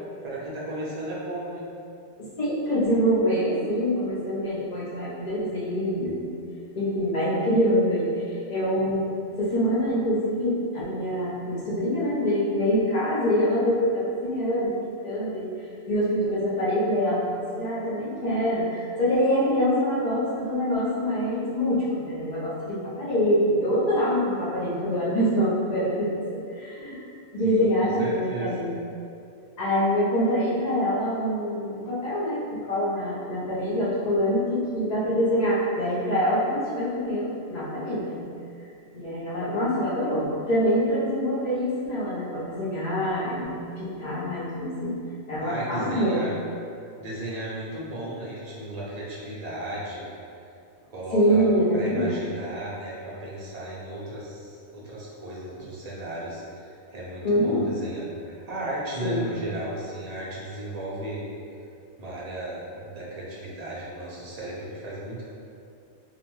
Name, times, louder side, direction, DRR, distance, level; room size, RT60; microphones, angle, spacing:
voice 1, 0.2-1.6 27.4-28.7 45.4-46.3 47.0-50.0 50.9-51.5 51.7-61.2 62.0-65.2, right 1 dB, 45° right, -7 dB, 0.6 m, -35 dB
voice 2, 2.2-6.3 6.8-9.0 9.4-14.7 15.0-15.5 15.9-26.2 26.5-27.0 27.3-28.7 29.6-38.2 38.9-45.0 45.3-46.2 51.1-52.1 57.2-57.7 59.0-59.3, equal, 45° left, -8 dB, 0.6 m, -25 dB
2.5 x 2.1 x 3.0 m, 2.5 s
omnidirectional pair, 1.1 m